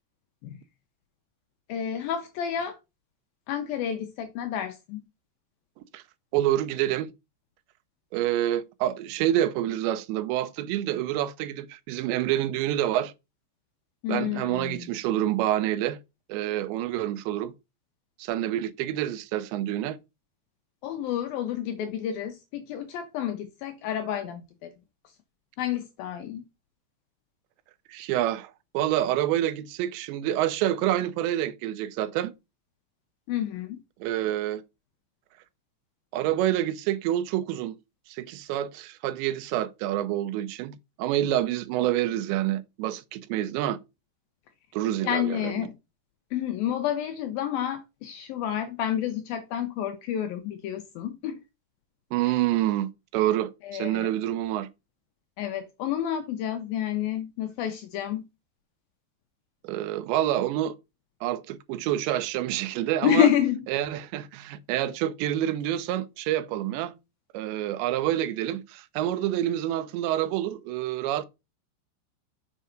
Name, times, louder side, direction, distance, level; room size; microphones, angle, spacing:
voice 1, 1.7-2.8 3.5-5.0 14.0-14.9 20.8-24.7 25.6-26.4 33.3-33.8 45.0-45.8 46.3-51.4 52.3-52.4 53.6-54.1 55.4-58.2 63.0-63.6, left 10 dB, 75° left, 2.2 m, -29 dB
voice 2, 6.3-7.1 8.1-13.1 14.1-16.0 16.3-17.5 18.2-20.0 27.9-32.3 34.0-34.6 36.1-37.8 38.1-43.8 44.7-45.5 52.1-54.7 59.6-60.7 61.2-63.3 63.7-66.9 67.3-71.3, right 13 dB, 85° right, 3.0 m, -27 dB
6.8 x 5.5 x 5.0 m
omnidirectional pair, 5.0 m